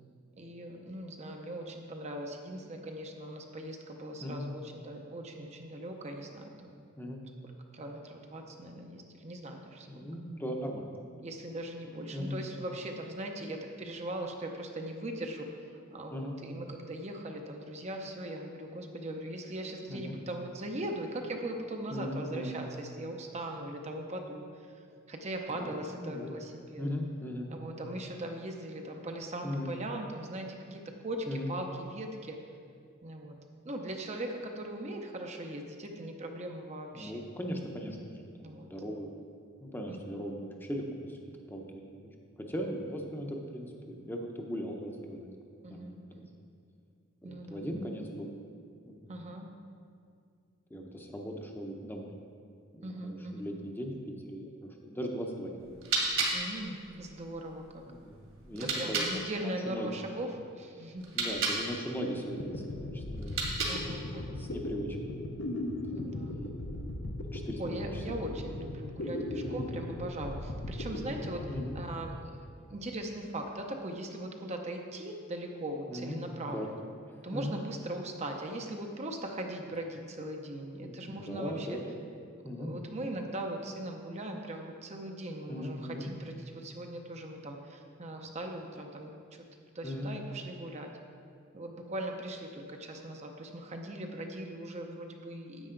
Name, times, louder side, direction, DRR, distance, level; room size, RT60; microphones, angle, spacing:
voice 1, 0.4-6.7 7.7-9.9 11.2-27.0 27.5-32.4 33.0-33.4 33.6-37.3 38.4-38.7 39.9-40.0 45.6-46.2 47.2-47.7 49.1-49.4 52.8-53.4 56.3-57.8 58.6-61.1 63.7-64.4 65.9-66.4 67.6-76.7 77.2-81.8 82.5-89.4 89.7-90.9 91.5-95.7, right 1 dB, 30° right, 3 dB, 0.6 m, -40 dB
voice 2, 9.9-10.9 12.1-12.4 16.1-16.3 19.9-20.2 21.9-22.6 25.5-26.3 26.8-27.5 29.4-29.7 31.3-31.5 36.9-38.1 38.4-39.1 39.6-41.2 41.5-41.9 42.4-45.3 45.7-46.0 47.2-48.3 48.8-49.1 50.7-52.1 52.7-52.9 53.3-55.8 56.2-56.3 57.9-59.9 61.2-63.4 64.4-65.0 65.6-65.8 67.0-68.2 69.4-69.7 71.5-71.8 75.9-76.7 77.3-77.6 80.8-81.9 82.4-82.7 85.5-86.0 89.8-90.1, equal, 10° left, 1 dB, 0.8 m, -38 dB
sound 1, 55.6-59.1 61.0-61.6 63.2-64.0, right 3 dB, 65° right, 1.9 m, -34 dB
sound 2, 62.1-72.6, left 1 dB, 60° left, 0.8 m, -38 dB
10.0 x 8.4 x 3.8 m, 2.3 s
head